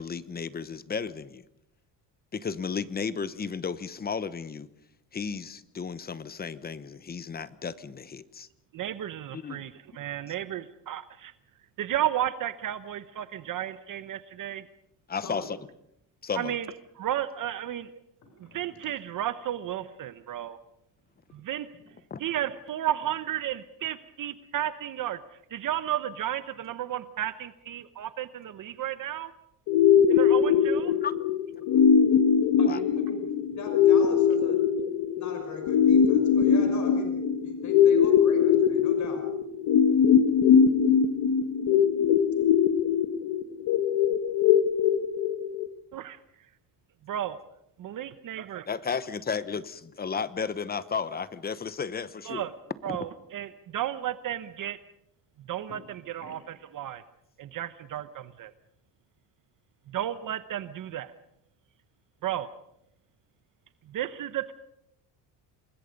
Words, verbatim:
Malik Nabers is better than you. Because Malik Nabers, even though he's smaller than you, he's doing some of the same things, and he's not ducking the hits. Nabers is a freak, man. Nabers. Uh, did y'all watch that Cowboys fucking Giants game yesterday? I saw something. something. I mean, Ru- uh, I mean, vintage Russell Wilson, bro. Vin- he had four hundred fifty passing yards. Did y'all know the Giants are the number one passing team offense in the league right now? And they're oh and two? Wow. I mean, Dallas has a not a very good defense, but yeah, no, I mean, they, they look great yesterday, no doubt. Bro, Malik Nabers. That passing attack looks a lot better than I thought. I can definitely say that for sure. Look, bro, and don't let them get, don't let them get an offensive line, and Jackson Dart comes in. Don't let them do that, bro. This is the.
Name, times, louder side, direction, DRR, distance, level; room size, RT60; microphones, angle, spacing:
voice 1, 0.0-1.4 2.3-4.7 5.1-8.5 9.3-9.6 15.1-15.6 16.2-16.6 22.1-22.2 31.0-31.1 32.6-32.8 48.7-52.5 52.9-53.0, left 6 dB, 25° left, 15 dB, 0.9 m, -33 dB
voice 2, 8.7-11.3 11.8-14.6 16.3-16.7 17.0-17.9 18.4-20.6 21.3-21.7 22.2-25.2 25.5-29.3 30.1-30.9 45.9-46.2 47.1-47.4 47.8-48.7 52.3-52.5 52.8-54.8 55.5-57.0 57.4-58.5 59.9-61.1 62.2-62.5 63.9-64.5, right 11 dB, 50° right, 12 dB, 1.0 m, -33 dB
sound 1, 29.7-45.7, left 7 dB, 70° left, 1.5 m, -22 dB
voice 3, 32.6-34.6 35.2-37.2 37.4-39.2 55.7-55.8 56.2-56.3, left 4 dB, 45° left, 4 dB, 5.9 m, -39 dB
28.0 x 21.5 x 5.3 m, 0.79 s
cardioid pair, 140°, 40 cm